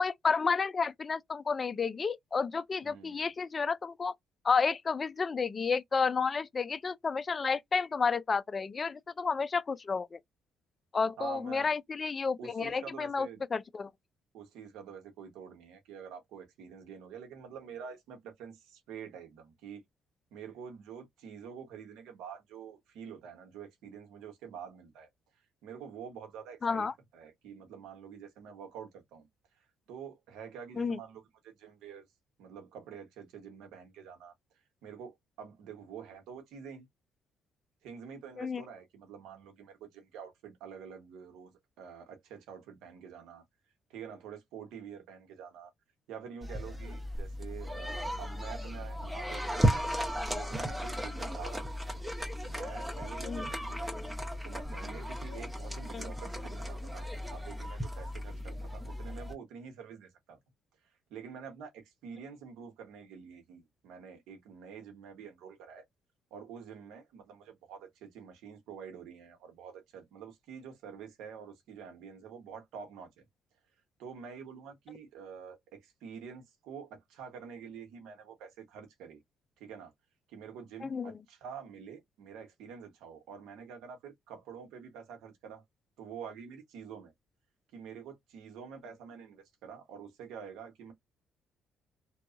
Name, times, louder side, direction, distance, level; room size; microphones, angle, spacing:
voice 1, 0.0-4.1 4.4-10.2 10.9-13.9 26.6-26.9 30.8-31.0 38.4-38.6 53.2-53.5 55.9-56.1 80.8-81.1, left 5 dB, 35° left, 0.3 m, -31 dB
voice 2, 2.8-3.3 11.2-11.7 12.4-13.4 14.3-19.8 20.3-25.1 25.6-29.3 29.6-32.1 32.4-34.3 34.8-36.9 37.8-43.4 43.9-45.7 46.1-51.6 52.4-53.9 54.4-60.4 61.1-65.8 66.3-73.3 74.0-79.2 79.6-79.9 80.3-85.6 86.0-87.1 87.7-90.9, right 7 dB, 85° right, 1.0 m, -47 dB
sound 1, 46.4-59.3, equal, 10° right, 0.9 m, -35 dB
2.8 x 2.3 x 2.4 m
cardioid pair, 90°, 0 cm